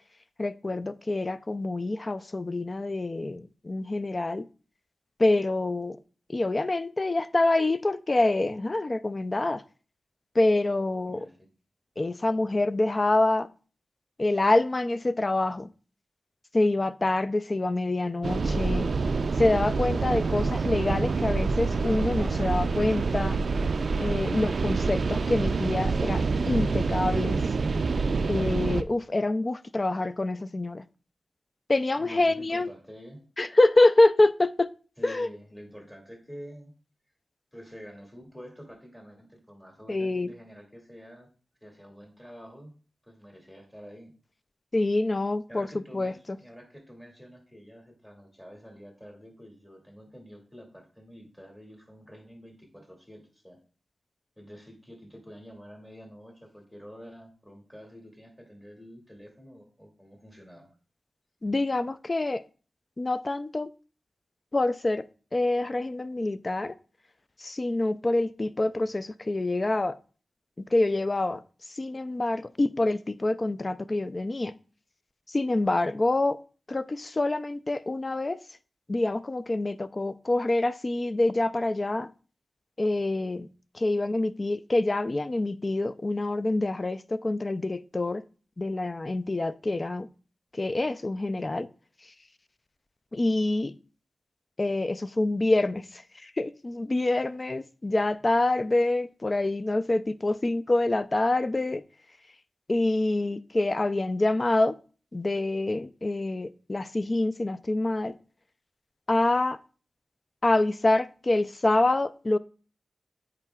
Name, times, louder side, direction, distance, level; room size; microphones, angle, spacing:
voice 1, 0.4-4.5 5.2-6.0 6.3-9.6 10.3-11.3 12.0-13.5 14.2-15.7 16.5-18.9 19.4-23.4 24.0-27.4 28.3-30.8 31.7-32.7 33.4-34.7 35.0-35.3 39.9-40.3 44.7-46.1 61.4-62.4 63.0-63.7 64.5-65.1 65.3-66.8 67.4-70.0 70.6-71.4 71.7-74.5 75.3-76.4 76.7-78.4 78.9-82.1 82.8-83.5 83.7-88.2 88.6-90.1 90.5-91.7 92.0-92.1 93.1-93.7 94.6-101.8 102.7-104.8 105.1-108.2 109.1-109.6 110.4-112.4, left 2 dB, 35° left, 0.3 m, -26 dB
voice 2, 11.1-11.4 31.9-33.2 35.0-36.7 37.5-41.3 41.6-42.7 43.0-44.1 45.5-53.6 54.4-60.7, equal, 15° left, 2.2 m, -48 dB
sound 1, 18.2-28.8, right 4 dB, 70° right, 0.3 m, -27 dB
8.3 x 4.9 x 2.3 m
wide cardioid pair, 65°, 0 cm